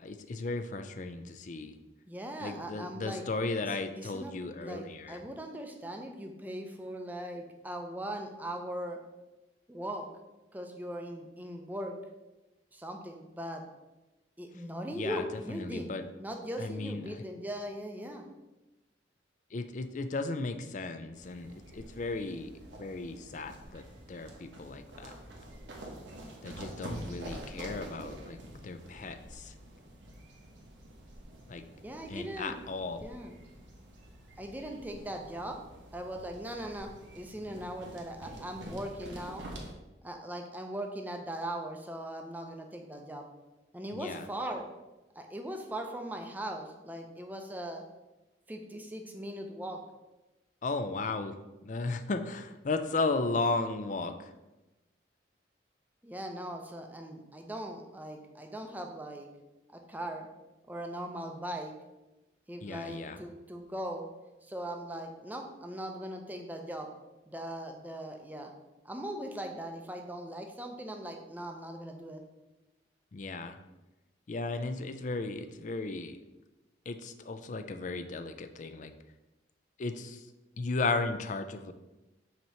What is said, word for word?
It's it's very frustrating to see, like Yeah, I, the I'm the like, story that it's I it's told not you like I earlier. would understand if you pay for like a one hour walk because you're in in work something, but it, not in Yeah, your definitely, building, but not just I in your mean, I- building. Yeah, yeah, yeah. it it, it doesn't make sense, and it's it's very very sad that there are people like that that just don't really care about like their pets, like Yeah, I and at didn't. all. Yeah, I didn't take that job. I was like, no, no, no. It's in an hour that I, I'm working now. Uh, like I'm working at that hour, so I'm not gonna take that job. And it was Yeah, far. Uh, It was far from my house. Like it was a fifty-six minute walk. oh wow, that, that's a long walk. Yeah, no. So and I don't like I don't have like a car or a normal bike. If Yeah, like yeah. to to go. So I'm like, no, I'm not gonna take that job. The the yeah. I'm always like that. If I don't like something, I'm like, no, I'm not gonna do it. Yeah. Yeah, and it's it's very it's very it's also like a very delicate thing. Like it's you are in charge of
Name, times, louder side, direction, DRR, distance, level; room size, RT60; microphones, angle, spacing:
voice 1, 0.0-1.8 2.4-5.2 14.9-16.0 16.6-17.2 19.5-22.5 22.8-23.8 24.1-25.1 26.4-29.5 31.5-31.6 32.1-33.1 43.9-44.3 50.6-54.3 62.6-63.2 73.1-73.6 74.3-76.2 76.9-78.9 79.8-80.3 80.6-81.7, left 3 dB, 40° left, 8 dB, 0.4 m, -35 dB
voice 2, 2.1-3.2 3.7-4.3 4.6-9.0 9.7-10.1 10.5-11.9 12.7-13.6 14.4-18.3 31.8-32.5 33.0-33.3 34.4-35.6 35.9-39.4 40.0-43.2 43.7-44.7 45.1-47.8 48.5-49.8 56.0-59.3 59.7-60.3 60.7-61.7 62.5-64.1 64.4-66.9 67.3-68.5 68.8-72.2, right 1 dB, 10° right, 3 dB, 0.6 m, -39 dB
Jogger in the forest, 21.1-39.7, right 1 dB, 75° right, 1.2 m, -47 dB
5.8 x 3.0 x 5.6 m, 1.0 s
head